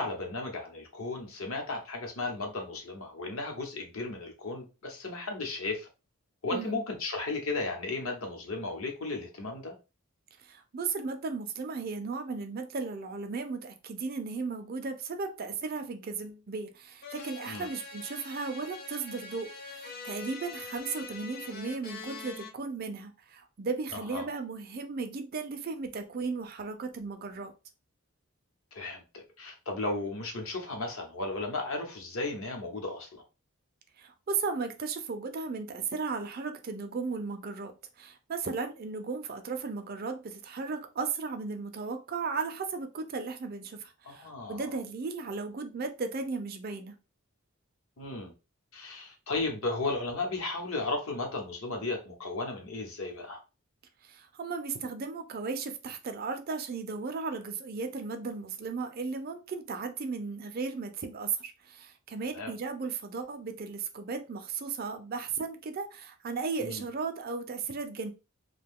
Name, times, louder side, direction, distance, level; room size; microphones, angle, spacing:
voice 1, 0.0-5.9 6.4-9.7 17.5-17.7 23.9-24.3 28.7-33.2 44.0-44.7 48.0-48.3 48.7-53.4 62.3-62.5 66.6-66.8, left 3 dB, 70° left, 0.9 m, -35 dB
voice 2, 6.5-6.8 10.4-27.5 34.0-46.9 54.0-68.1, right 4 dB, 40° right, 0.4 m, -36 dB
sound 1, 17.0-22.5, left 4 dB, 40° left, 0.5 m, -44 dB
2.6 x 2.2 x 3.5 m
head